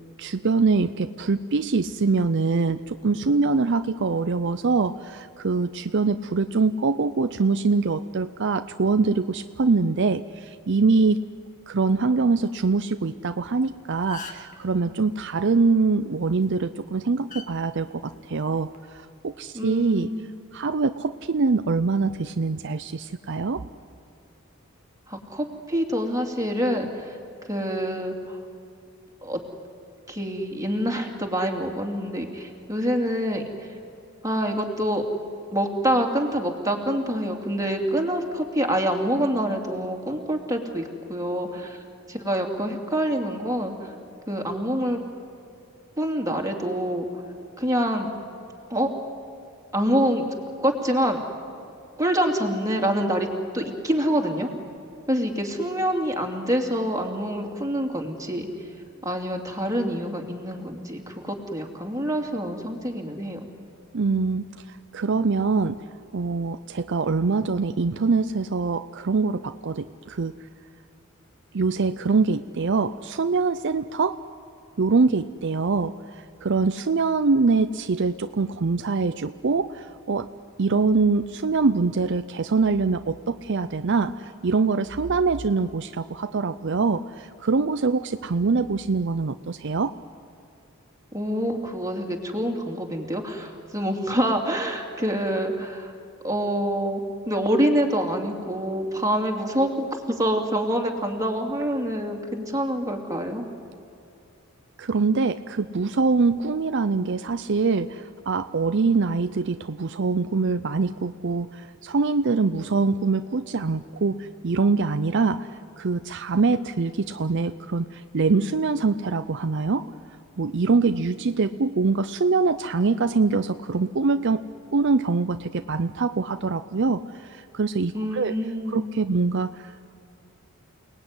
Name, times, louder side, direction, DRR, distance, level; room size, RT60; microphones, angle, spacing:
voice 1, 0.2-11.2 11.7-20.1 20.5-23.7 63.9-65.8 66.1-70.4 71.5-74.2 74.8-80.3 80.6-90.0 104.8-119.9 120.4-124.4 124.7-128.3 128.7-129.8, right 4 dB, 55° right, 10 dB, 0.6 m, -24 dB
Sonic Snap Sint-Laurens, 13.6-13.7 13.9-14.6 16.2-16.4 17.3-17.5 18.5-18.8, left 5 dB, 35° left, 1.9 m, -39 dB
voice 2, 19.5-20.3 25.1-27.2 27.5-28.4 29.2-29.4 30.1-33.4 34.2-35.0 35.5-41.8 42.1-43.9 44.3-45.0 46.0-47.2 47.6-48.1 48.7-48.9 49.7-50.2 50.6-51.2 52.0-53.3 53.5-54.5 55.1-58.5 59.0-63.4 91.1-95.9 96.2-103.5 127.9-128.8, equal, 15° right, 3 dB, 2.7 m, -26 dB
29.0 x 19.0 x 9.7 m, 2.6 s
head